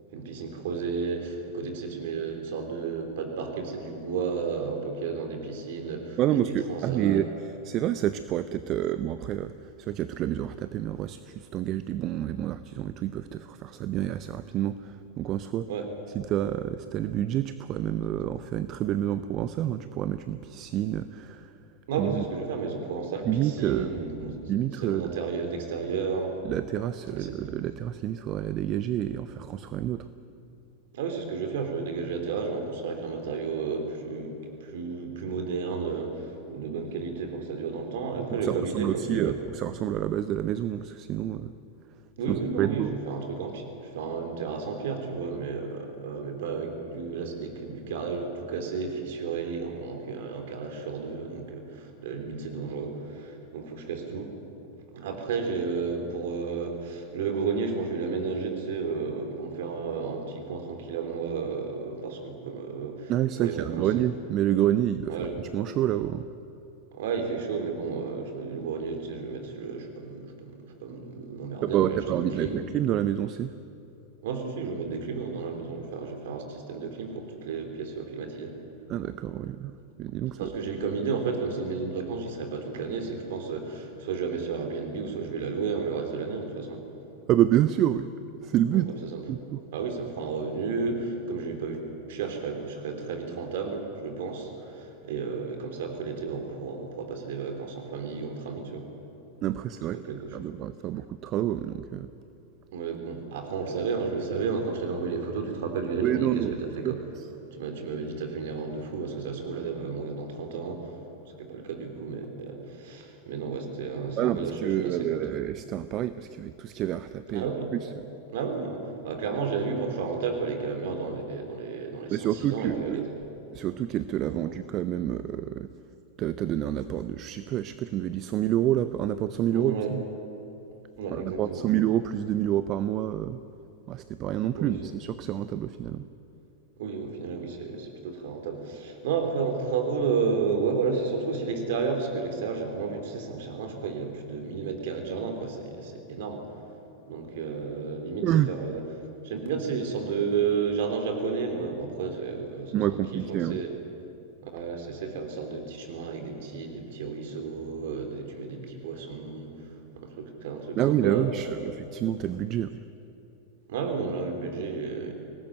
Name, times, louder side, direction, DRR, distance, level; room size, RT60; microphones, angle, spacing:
voice 1, 0.1-7.2 15.7-15.9 21.9-24.4 24.8-26.3 27.1-27.4 30.9-34.4 34.6-39.4 42.2-54.3 54.9-63.1 63.4-63.9 65.1-65.3 66.9-72.6 74.2-78.5 80.4-86.8 88.7-88.8 89.1-89.2 89.7-91.8 92.1-98.9 99.9-100.5 102.7-107.0 107.5-111.0 111.4-115.2 117.3-117.7 118.3-123.0 124.3-124.5 129.5-129.9 131.0-131.7 134.6-134.8 136.8-146.4 147.1-148.8 149.2-153.7 154.4-159.7 160.0-161.5 163.7-165.1, right 5 dB, 55° right, 4 dB, 3.6 m, -32 dB
voice 2, 6.2-7.3 7.6-15.7 16.1-21.5 22.0-22.2 23.2-23.9 24.5-25.1 26.5-30.1 38.4-41.5 42.3-43.0 63.1-65.3 65.5-66.3 71.6-73.5 78.9-80.5 87.3-88.1 88.4-88.9 89.3-89.6 99.4-100.0 100.3-102.1 106.0-106.6 106.8-107.0 114.2-117.5 122.1-123.1 123.5-125.7 126.2-130.0 131.1-133.4 133.9-136.1 148.2-148.5 152.7-153.6 160.8-162.8, right 12 dB, 35° right, 13 dB, 0.6 m, -28 dB
23.0 x 19.0 x 9.1 m, 2.9 s
figure-of-eight pair, 90°, 0 cm